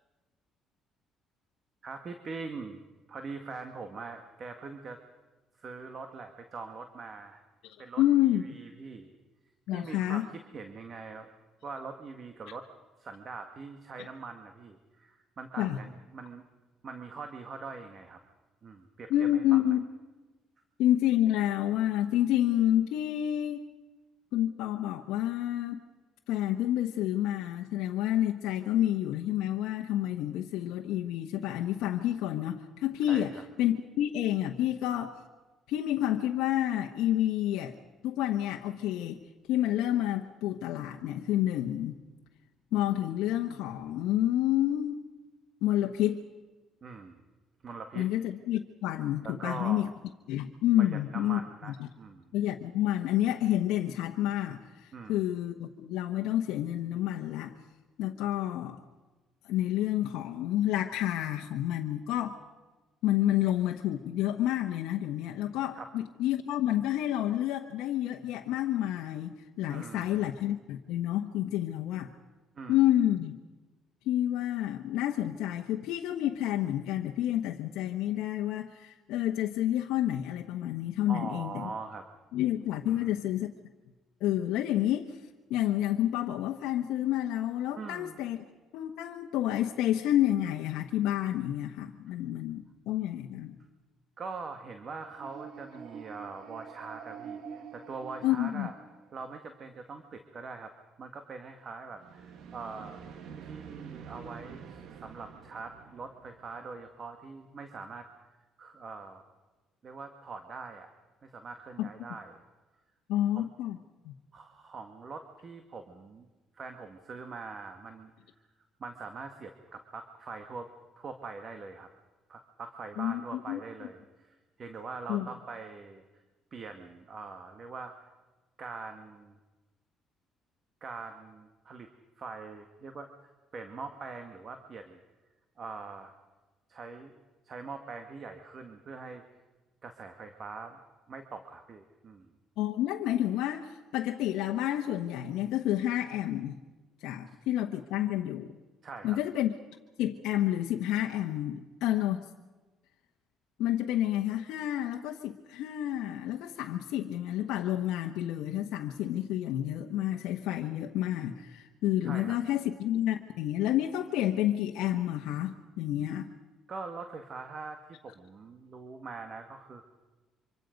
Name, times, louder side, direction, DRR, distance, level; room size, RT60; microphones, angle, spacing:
voice 1, 1.8-2.8 3.1-5.0 5.6-7.4 7.8-8.0 8.4-9.1 9.7-11.3 11.6-12.7 13.0-16.5 16.8-18.2 18.6-19.6 33.1-33.4 46.8-47.2 47.6-48.1 49.2-49.9 50.8-52.3 54.9-55.3 65.7-65.9 69.7-70.3 72.6-72.8 81.1-82.1 82.8-83.1 87.7-88.2 94.2-98.7 99.1-100.7 101.0-103.0 103.4-108.1 108.6-109.2 109.8-110.9 111.2-112.4 113.4-113.5 114.3-116.3 116.5-118.1 118.8-120.7 121.0-121.9 122.3-126.0 126.5-128.1 128.6-129.4 130.8-131.9 132.2-135.0 135.6-136.1 136.7-137.1 137.4-139.2 139.8-140.8 141.1-142.3 147.3-147.4 148.8-149.2 162.0-162.4 166.7-167.8 168.0-169.8, right 4 dB, 45° right, 6 dB, 1.8 m, -43 dB
voice 2, 7.6-8.4 9.7-10.2 14.0-14.1 15.6-15.8 19.1-19.8 20.8-23.7 24.3-25.8 26.3-33.3 33.6-35.2 35.7-37.8 38.0-39.2 39.5-42.0 42.7-45.0 45.6-46.3 47.9-49.9 50.3-51.4 51.8-51.9 52.3-57.5 58.0-58.8 59.4-62.4 63.0-72.1 72.7-73.4 74.1-81.7 82.3-83.5 84.2-85.2 85.5-88.4 88.7-93.6 98.2-98.7 111.8-111.9 113.1-113.8 114.0-114.1 123.0-123.6 125.1-125.3 142.6-146.6 147.0-148.5 149.0-149.5 150.0-152.2 153.6-166.3, left 12 dB, 85° left, 2 dB, 1.1 m, -29 dB
sound 1, 95.0-99.3 101.9-106.9, right 7 dB, 70° right, 2.0 m, -47 dB
25.5 x 24.5 x 5.3 m, 1.2 s
cardioid pair, 90°, 0 cm